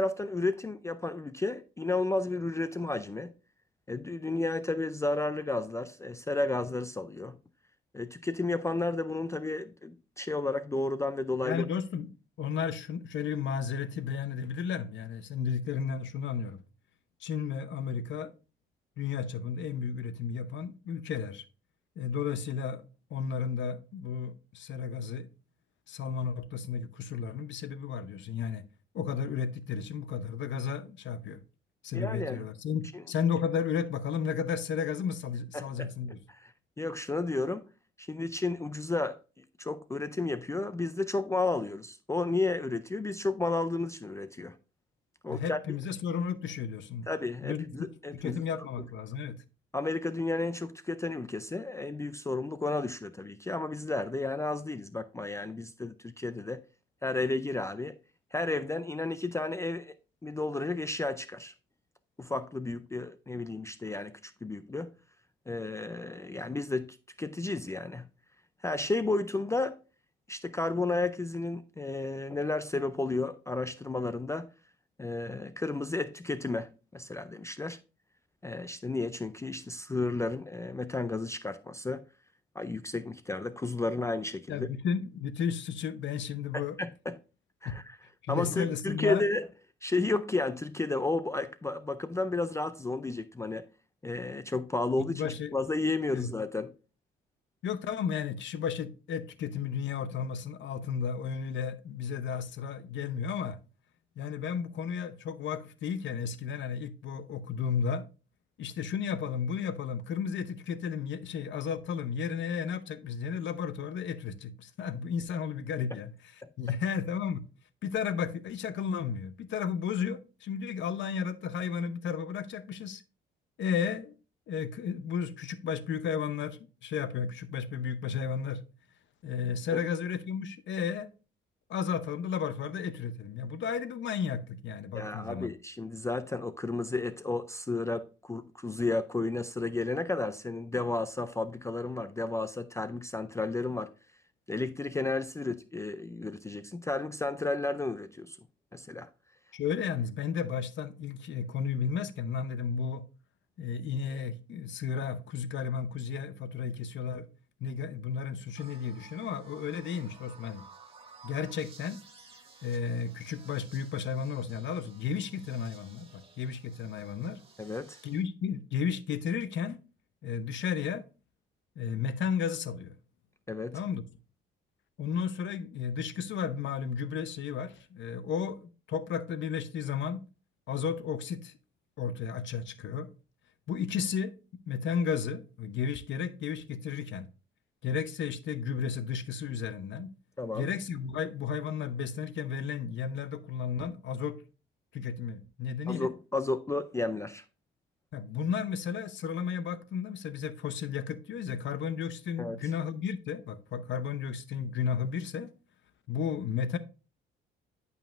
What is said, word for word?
taraftan üretim yapan ülke inanılmaz bir üretim hacmi. E, dünyaya tabii zararlı gazlar, e, sera gazları salıyor. E, tüketim yapanlar da bunun tabii şey olarak doğrudan ve dolaylı. Yani dostum onlar şun, şöyle bir mazereti beyan edebilirler mi? Yani senin dediklerinden şunu anlıyorum. Çin ve Amerika dünya çapında en büyük üretimi yapan ülkeler. E, dolayısıyla onların da bu sera gazı salma noktasındaki kusurlarının bir sebebi var diyorsun. Yani o kadar ürettikleri için bu kadar da gaza şey yapıyor. Sebebiyet yani, veriyorlar. Sen, Çin, sen de o kadar üret bakalım ne kadar sera gazı mı sal, salacaksın diyorsun. Yok şunu diyorum. Şimdi Çin ucuza çok üretim yapıyor. Biz de çok mal alıyoruz. O niye üretiyor? Biz çok mal aldığımız için üretiyor. O hepimize kendi... sorumluluk düşüyor diyorsun. Tabii. Hepimiz, tüketim yapmamak lazım. Evet. Amerika dünyanın en çok tüketen ülkesi. En büyük sorumluluk ona düşüyor tabii ki. Ama bizler de yani az değiliz. Bakma yani biz de Türkiye'de de her eve gir abi. Her evden inan iki tane ev mi dolduracak eşya çıkar. Ufaklı, büyüklü, ne bileyim işte yani küçüklü, büyüklü. Ee, yani biz de tüketiciyiz yani. Her şey boyutunda işte karbon ayak izinin e, neler sebep oluyor araştırmalarında e, kırmızı et tüketimi mesela demişler. E, işte niye? Çünkü işte sığırların e, metan gazı çıkartması yüksek miktarda, kuzuların aynı şekilde. Ya bütün bütün suçu ben şimdi bu ama Türkiye'de şey yok ki yani Türkiye'de o bakımdan biraz rahatız onu diyecektim hani. Ee, çok pahalı olduğu için başı, fazla yiyemiyoruz zaten. Yok tamam yani kişi başı et tüketimi dünya ortalamasının altında o yönüyle bize daha sıra gelmiyor ama yani ben bu konuya çok vakıf değilken eskiden hani ilk bu okuduğumda işte şunu yapalım bunu yapalım kırmızı eti tüketelim şey azaltalım yerine e, ne yapacakmışız yani laboratuvarda et üretecekmişiz. Bu insanoğlu bir garip yani. Yani tamam mı? Bir taraf bak hiç akıllanmıyor. Bir tarafı bozuyor. Şimdi diyor ki Allah'ın yarattığı hayvanı bir tarafa bırakacakmışız. E, e bu küçükbaş büyük hayvanlar şey yapıyor. Küçükbaş ve büyükbaş hayvanlar e, sera gazı üretiyormuş. E azaltalım da laboratuvarda et üretelim. Ya bu da ayrı bir manyaklık yani. Ya abi zaman. Şimdi zaten o kırmızı et o sığıra, kuzuya, koyuna sıra gelene kadar senin devasa fabrikaların var. Devasa termik santrallerin var. Elektrik enerjisi üret, e, üreteceksin. Termik santrallerden üretiyorsun mesela. Şöyle yalnız ben de baştan ilk e, konuyu bilmezken lan dedim bu e, ineğe, sığıra, kuzu gariban kuzuya faturayı kesiyorlar. Ne, bunların suçu ne diye düşünüyorum ama o öyle değilmiş dostum. Yani gerçekten e, küçükbaş, büyükbaş hayvanlar olsun. Yani daha doğrusu geviş getiren hayvanlar. Bak geviş getiren hayvanlar. Evet. Geviş, geviş getirirken e, dışarıya e, metan gazı salıyor. Evet. Tamam mı? Ondan sonra e, dışkısı var malum gübre şeyi var. E, o toprakla birleştiği zaman azot oksit ortaya açığa çıkıyor. Bu ikisi metan gazı geviş gerek geviş getirirken gerekse işte gübresi dışkısı üzerinden tamam. Gerekse bu, bu hayvanlar beslenirken verilen yemlerde kullanılan azot tüketimi nedeniyle azot, azotlu yemler. Bunlar mesela sıralamaya baktığında mesela bize fosil yakıt diyoruz ya karbondioksitin evet. Günahı bir de bak, bak karbondioksitin günahı birse bu metan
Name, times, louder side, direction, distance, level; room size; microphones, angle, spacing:
voice 1, 0.0-3.3 3.9-7.4 7.9-11.6 31.9-32.4 32.9-33.0 35.5-35.9 36.3-36.5 36.8-37.6 38.0-44.6 45.2-45.6 47.1-48.4 49.7-56.6 57.0-58.0 58.3-59.9 60.2-61.5 62.2-64.9 65.5-68.1 68.6-69.8 70.3-74.5 75.0-77.8 78.4-82.1 82.6-84.7 86.5-87.2 87.6-88.0 88.3-89.4 89.8-93.7 94.0-96.7 129.7-129.8 134.9-143.9 144.5-148.4 148.7-149.1 167.6-168.0 173.5-173.8 190.4-190.7 195.9-197.4 202.4-202.6, left 3 dB, 15° left, 0.4 m, -32 dB
voice 2, 11.4-12.1 12.4-16.6 17.2-18.3 19.0-21.4 22.0-22.8 23.1-25.3 25.9-28.6 28.9-31.4 31.8-36.2 45.3-47.1 47.4-49.4 84.5-86.8 87.6-87.7 88.2-89.2 95.1-95.5 96.1-96.3 97.6-103.6 104.2-108.1 108.6-116.1 116.6-117.4 117.8-123.0 123.6-124.1 124.5-128.6 129.2-131.1 131.7-135.5 149.5-153.1 153.6-157.3 157.6-160.6 161.2-162.0 162.6-167.4 168.0-169.8 170.2-171.0 171.8-172.9 173.7-174.0 175.0-180.2 180.7-181.5 182.0-183.1 183.7-184.3 184.7-187.3 187.8-190.1 190.5-194.4 194.9-196.1 198.1-205.5 206.1-206.8, left 7 dB, 70° left, 0.8 m, -33 dB
sound 1, 158.6-168.2, right 4 dB, 30° right, 1.8 m, -55 dB
11.0 x 5.5 x 2.5 m
cardioid pair, 90°, 20 cm